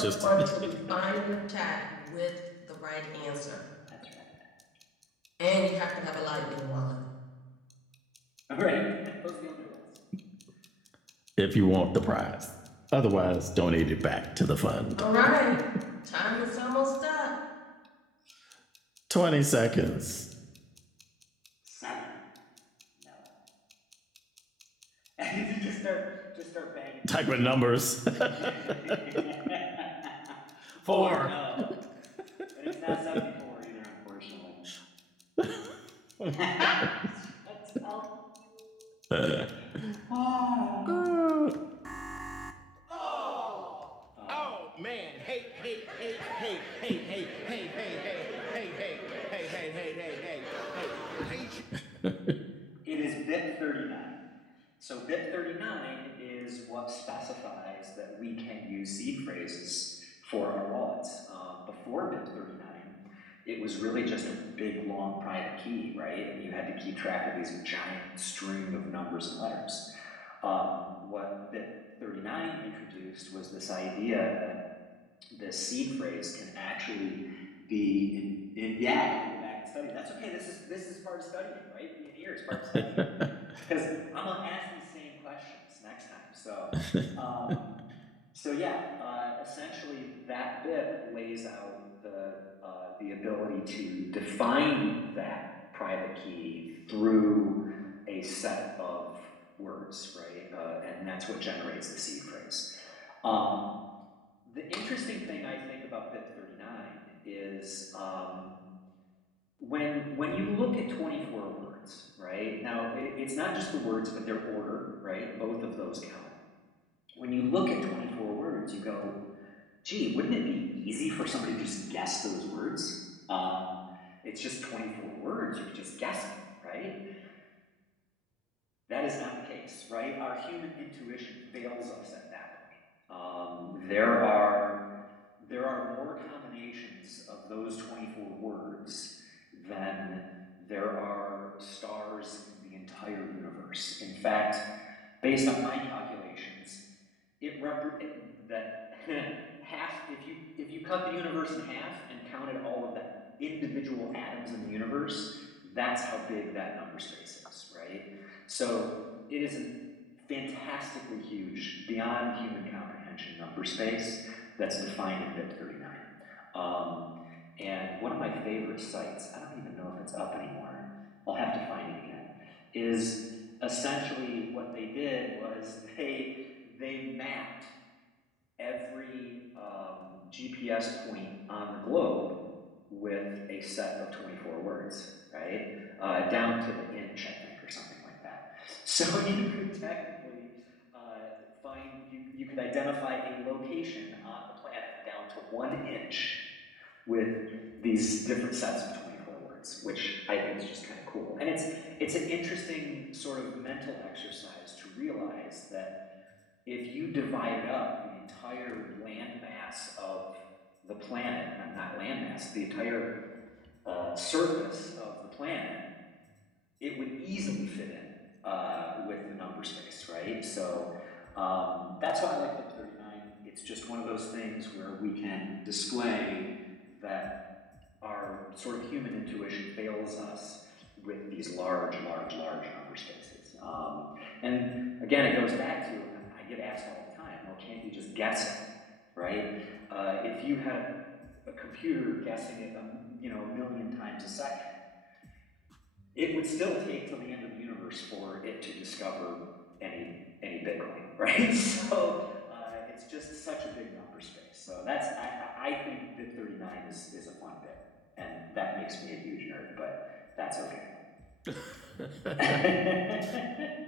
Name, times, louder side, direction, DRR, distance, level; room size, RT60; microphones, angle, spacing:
voice 1, 0.2-2.3 2.7-3.6 5.4-7.0 15.0-15.6 16.1-17.3, left 3 dB, 70° left, -2 dB, 2.2 m, -29 dB
voice 2, 3.9-4.2 8.5-9.8 16.1-16.3 21.6-22.2 23.0-23.2 25.2-27.6 28.4-28.9 29.2-31.7 32.5-34.6 36.3-36.9 37.2-37.6 37.8-38.0 39.5-40.9 44.2-44.6 52.8-54.1 54.8-71.6 72.0-74.6 75.3-78.3 78.6-82.8 83.7-83.9 84.1-86.7 87.2-87.7 88.3-91.7 92.0-95.4 95.7-96.6 96.9-99.3 99.6-103.7 104.5-108.5 109.6-116.3 117.1-119.6 119.8-122.9 123.3-126.3 126.6-127.3 128.9-132.5 133.1-134.8 135.4-140.2 140.6-145.0 145.2-146.8 147.4-148.6 148.9-149.3 149.6-153.0 153.4-158.9 159.3-159.7 160.3-170.8 171.3-173.2 173.6-176.5 176.8-177.7 178.6-182.3 182.9-190.5 190.9-191.3 191.6-196.4 196.7-205.9 206.7-210.4 210.8-213.2 213.8-215.8 216.8-218.0 218.4-226.4 226.9-227.2 228.0-238.5 239.2-240.8 241.6-244.7 246.1-249.4 249.8-250.1 250.4-257.7 258.2-260.9 262.4-263.7, left 3 dB, 40° left, -4 dB, 2.8 m, -36 dB
voice 3, 11.4-12.4 12.9-15.0 19.1-20.3 27.0-29.2 30.6-31.3 32.4-33.0 34.6-34.8 35.4-35.8 36.2-36.4 38.6-39.5 39.7-40.0 40.9-41.6 41.8-42.5 42.9-44.0 44.3-52.4 82.7-83.7 86.7-87.1 87.5-87.6 261.4-262.6, right 1 dB, 5° right, 7 dB, 0.4 m, -31 dB
10.5 x 6.3 x 3.8 m, 1.3 s
supercardioid pair, 115°, 0 cm